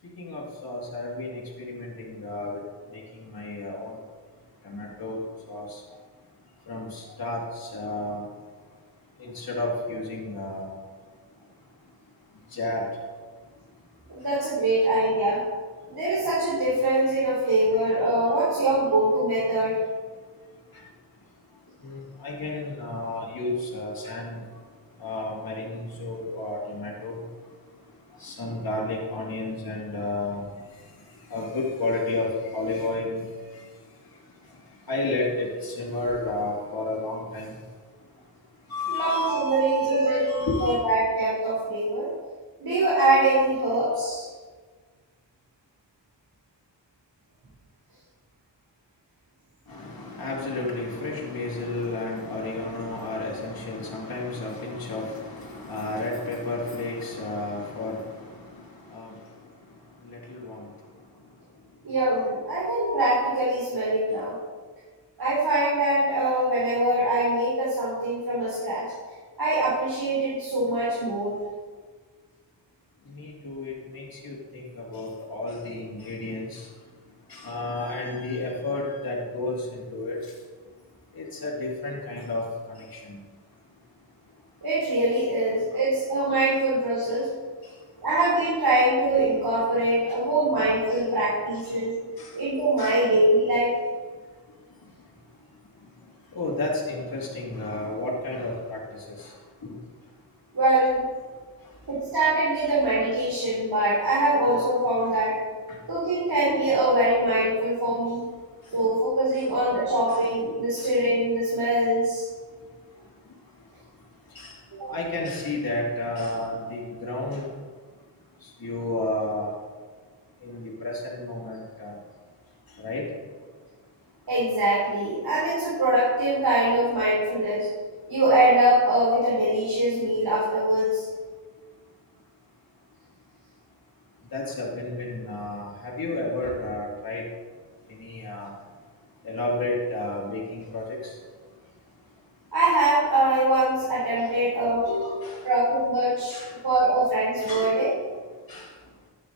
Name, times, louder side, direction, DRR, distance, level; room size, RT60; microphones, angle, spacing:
voice 1, 0.2-2.6 2.9-3.9 4.6-5.2 5.5-5.8 6.7-8.3 9.2-10.7 12.5-12.8 21.8-24.4 25.0-27.2 28.2-30.4 31.3-33.2 34.9-37.5 38.7-40.8 49.7-58.4 58.9-59.2 60.0-60.7 73.1-76.7 77.3-80.2 81.1-83.2 90.9-91.0 91.6-91.8 92.2-92.3 92.8-93.0 96.3-99.3 99.6-99.8 104.4-104.5 105.7-105.8 109.4-109.5 110.1-110.2 110.8-110.9 114.3-114.5 114.9-117.5 118.6-119.5 120.4-122.0 122.8-123.0 134.3-137.2 138.0-138.5 139.2-141.1 144.2-144.3 144.8-145.4 146.3-146.5 147.4-147.7 148.5-148.7, left 2 dB, 50° left, -4 dB, 2.6 m, -31 dB
voice 2, 14.1-15.4 15.9-19.8 38.9-40.2 40.6-42.1 42.6-44.3 61.8-64.3 65.2-68.9 69.4-71.4 84.6-87.3 88.0-91.9 92.3-93.8 100.5-101.1 101.9-105.4 105.9-108.2 108.7-112.3 114.8-114.9 124.3-127.7 128.1-131.1 142.5-144.9 145.4-147.9, right 1 dB, 55° right, -7 dB, 3.5 m, -23 dB
11.5 x 8.7 x 4.1 m, 1.5 s
wide cardioid pair, 70°, 44 cm